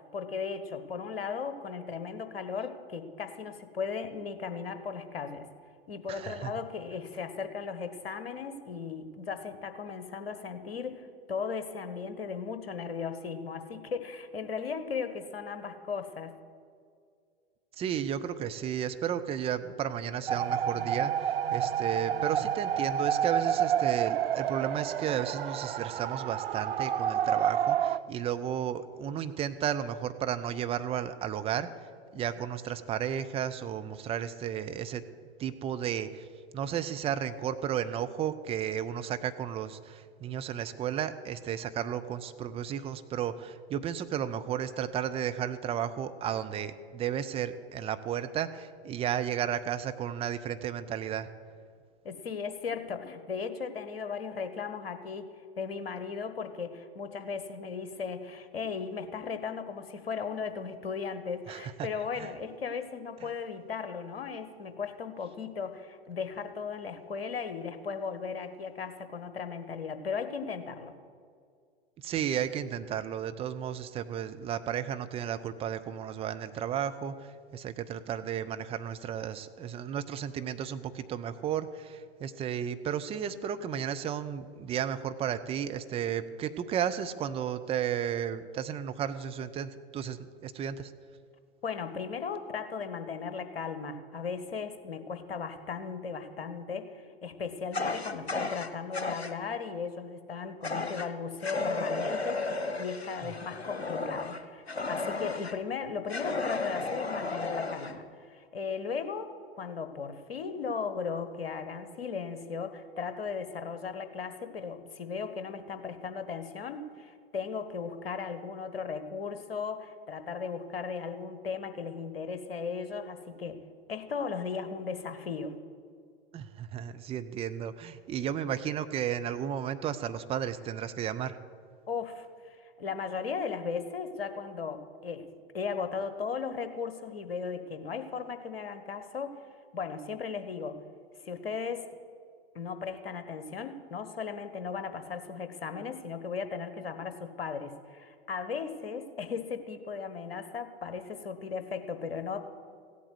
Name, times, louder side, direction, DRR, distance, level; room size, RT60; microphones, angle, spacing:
voice 1, 0.1-5.5 5.9-16.3 52.0-55.3 55.6-70.9 91.6-109.3 109.6-123.6 123.9-125.6 131.9-135.3 135.5-139.4 139.7-140.8 141.2-141.9 142.5-152.4, left 5 dB, 65° left, 9 dB, 1.3 m, -37 dB
voice 2, 6.1-6.5 17.8-31.7 32.1-35.0 35.4-36.3 36.5-51.3 61.5-61.9 62.1-62.3 63.2-63.3 72.0-90.9 126.3-131.4, right 9 dB, 20° right, 9 dB, 0.6 m, -33 dB
sound 1, 20.3-28.0, right 9 dB, 65° right, 0.5 m, -29 dB
Fire, 97.7-99.3 100.6-101.1 101.4-105.6 106.1-108.0, left 3 dB, 80° left, 1.0 m, -34 dB
15.5 x 8.5 x 7.8 m, 2.1 s
figure-of-eight pair, 95°, 31 cm